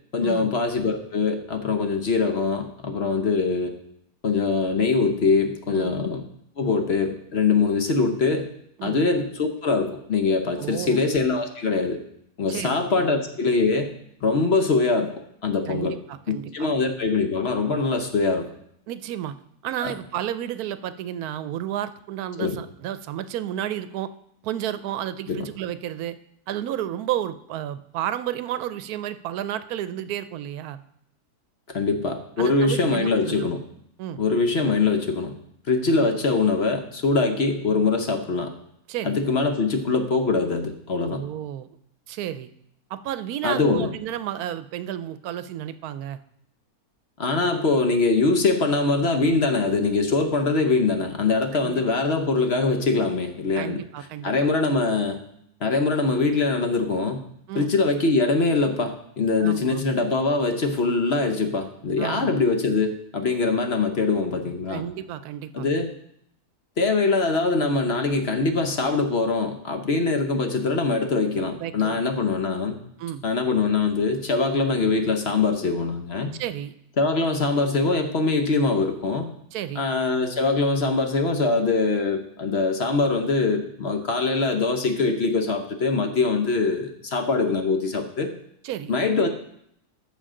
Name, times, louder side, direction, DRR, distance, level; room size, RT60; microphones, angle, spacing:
voice 1, 0.1-3.8 4.2-6.2 6.6-8.5 8.8-12.0 12.4-13.9 14.2-15.1 15.4-16.0 16.3-18.5 19.8-19.9 22.4-22.6 25.3-25.5 31.7-33.6 34.2-35.3 35.7-38.5 39.0-41.2 43.4-43.9 47.2-53.8 54.2-55.2 55.6-57.2 57.5-64.8 65.5-65.9 66.8-72.8 73.2-76.3 77.0-79.3 79.8-88.3 88.9-89.3, left 3 dB, 50° left, 6 dB, 0.9 m, -23 dB
voice 2, 10.6-11.0 12.5-13.1 15.7-16.7 18.9-19.4 19.6-24.1 24.4-26.2 26.5-30.8 32.4-33.5 34.0-34.2 38.9-39.1 41.0-41.8 42.1-42.5 42.9-46.2 51.5-51.8 53.5-54.5 57.5-57.7 59.4-59.8 62.0-62.4 64.7-65.7 71.6-72.0 73.0-73.2 76.4-76.7 79.5-79.8 88.6-89.0, right 11 dB, 80° right, 13 dB, 1.1 m, -32 dB
14.0 x 5.6 x 3.7 m, 0.72 s
omnidirectional pair, 1.6 m